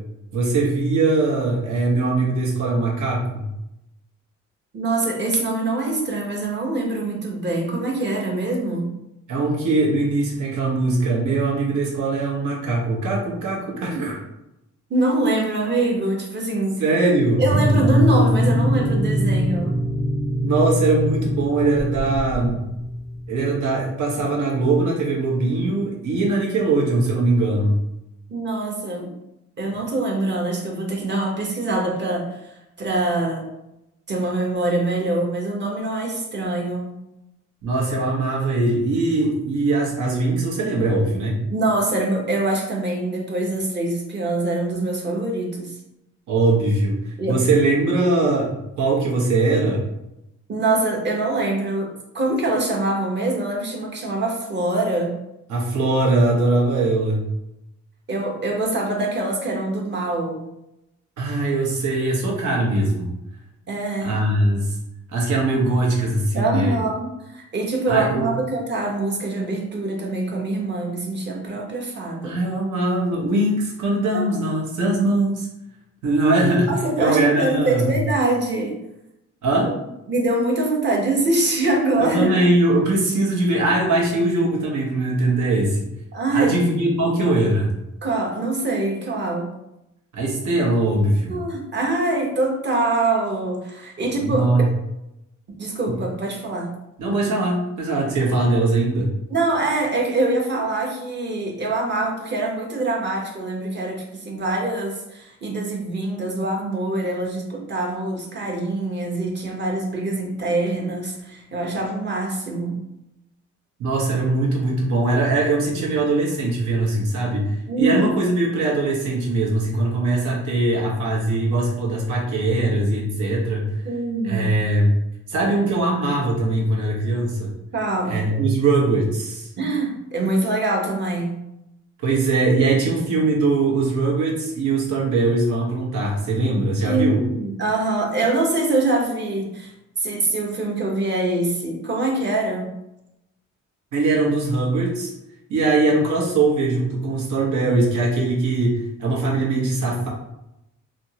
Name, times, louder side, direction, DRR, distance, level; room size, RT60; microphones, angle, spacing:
voice 1, 0.3-3.4 9.3-14.2 16.8-17.4 20.4-22.6 23.3-27.7 37.6-41.4 46.3-47.0 47.3-49.8 55.5-57.2 61.2-63.1 64.0-64.7 65.1-66.8 67.9-68.3 72.2-75.5 76.0-76.7 77.0-77.9 79.4-79.7 82.0-85.9 86.3-87.7 90.1-91.4 94.2-94.7 95.9-96.0 97.0-99.1 113.8-123.6 124.2-124.9 125.3-127.5 128.1-129.5 132.0-137.2 143.9-145.1 145.5-150.1, right 2 dB, 75° right, -2 dB, 0.9 m, -21 dB
voice 2, 4.7-9.0 13.9-14.1 14.9-16.8 17.4-19.8 28.3-29.1 29.6-32.4 32.8-33.5 34.1-37.0 41.5-45.8 47.2-47.4 50.5-55.2 58.1-60.5 63.7-64.2 66.3-72.4 74.1-74.3 76.7-78.8 79.5-79.8 80.1-82.3 86.1-86.6 88.0-89.5 91.3-94.5 95.5-96.7 99.3-112.8 117.7-118.1 123.8-124.5 127.7-128.2 129.6-131.4 136.8-139.7 140.0-142.7, right 2 dB, 35° right, -1 dB, 0.9 m, -24 dB
sound 1, 17.5-23.4, equal, 5° right, 0.4 m, -22 dB
3.4 x 2.0 x 2.7 m, 0.87 s
cardioid pair, 90°, 30 cm